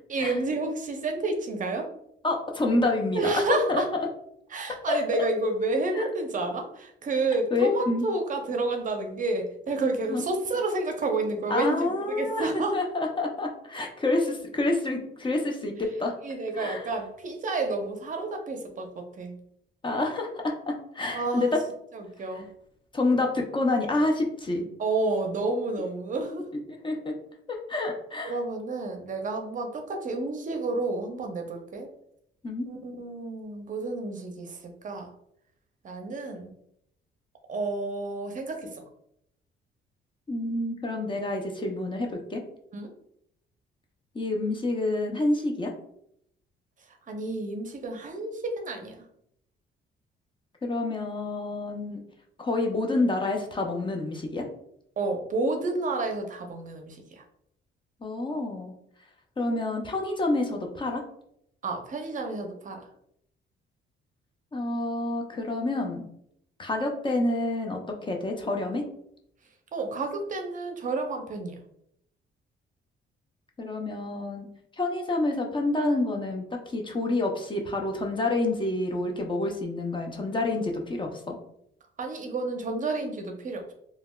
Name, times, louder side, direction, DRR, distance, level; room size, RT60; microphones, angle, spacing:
voice 1, 0.1-1.9 3.1-3.9 4.5-12.8 16.2-19.4 21.1-21.6 21.9-22.5 24.8-26.5 28.2-31.9 32.7-35.1 35.8-36.5 37.5-38.8 42.7-42.9 47.1-49.0 55.0-57.2 61.6-62.8 69.7-71.6 82.0-83.7, right 3 dB, 40° right, 4 dB, 0.5 m, -30 dB
voice 2, 2.2-3.8 4.9-5.0 5.9-6.1 7.5-8.0 10.1-10.3 11.5-16.1 16.5-16.9 19.8-21.6 22.9-24.6 26.8-27.1 27.5-28.4 32.4-32.7 40.3-42.4 44.1-45.7 50.6-52.0 52.4-54.5 58.0-58.7 59.4-61.0 64.5-66.1 66.6-68.8 73.6-74.5 74.8-81.3, left 2 dB, 25° left, 2 dB, 0.5 m, -28 dB
3.2 x 2.2 x 2.2 m, 0.72 s
cardioid pair, 90°, 20 cm